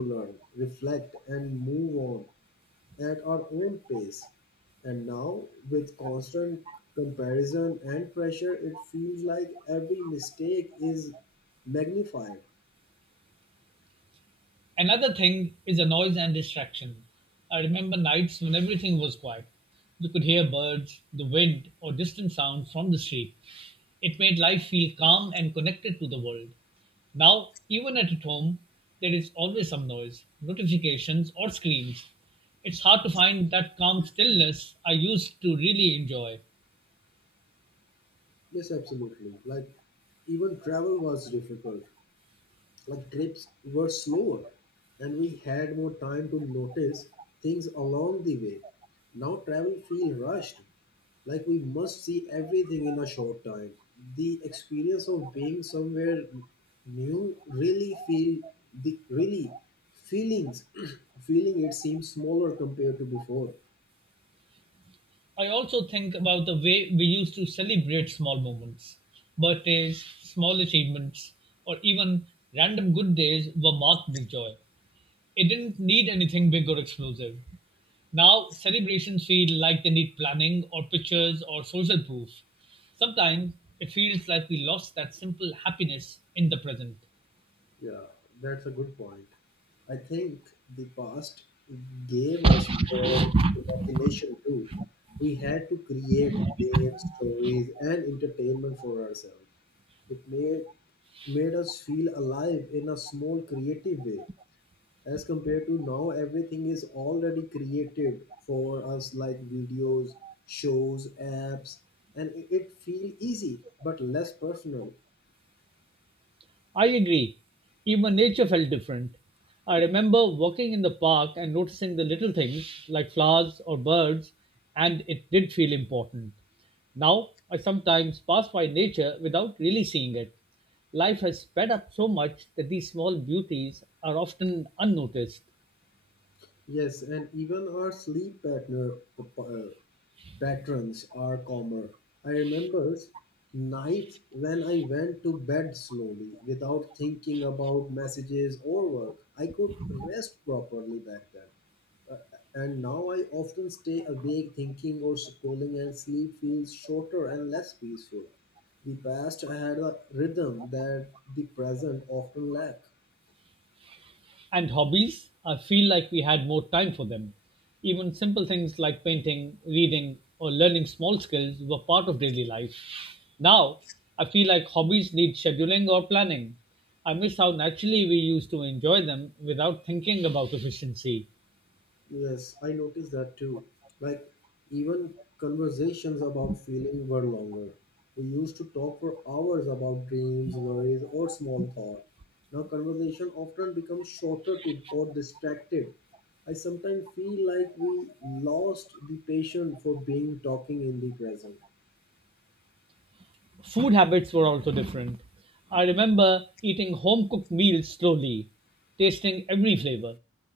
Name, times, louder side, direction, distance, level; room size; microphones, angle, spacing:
voice 1, 0.0-2.3 3.0-4.3 4.8-6.6 7.0-11.1 11.7-12.4 32.7-32.8 34.0-34.1 38.5-39.7 40.3-41.9 42.9-44.5 45.0-47.1 47.4-48.6 49.1-50.6 51.3-56.4 56.9-58.4 58.7-59.5 60.1-61.0 61.3-63.6 87.8-89.3 89.9-90.4 90.7-91.3 91.7-94.7 95.2-99.4 100.1-100.7 101.3-104.3 105.1-110.1 110.5-111.8 112.1-114.9 136.7-139.8 140.4-141.9 142.2-143.1 143.5-151.5 152.1-158.3 158.8-162.8 182.1-183.6 184.0-184.3 184.7-185.1 185.4-187.7 188.2-192.0 192.5-195.9 196.5-201.6, left 3 dB, 45° left, 0.9 m, -31 dB
voice 2, 14.8-16.9 17.5-19.4 20.0-23.7 24.0-26.5 27.1-28.6 29.0-32.1 32.6-36.4 50.4-50.5 52.9-53.0 58.0-58.1 61.6-61.7 65.4-68.9 69.4-71.3 71.7-72.2 72.5-74.5 75.4-77.4 78.1-82.4 83.0-83.5 83.8-86.9 92.4-94.2 94.7-94.8 96.3-96.9 101.2-101.3 116.7-117.3 117.9-119.1 119.7-124.2 124.8-126.3 127.0-130.3 130.9-133.7 134.0-135.4 164.5-167.3 167.8-173.7 174.2-176.5 177.0-181.2 190.5-190.8 203.6-205.2 205.7-208.4 209.0-210.2, right 3 dB, 25° right, 0.4 m, -25 dB
10.0 x 6.6 x 5.5 m
head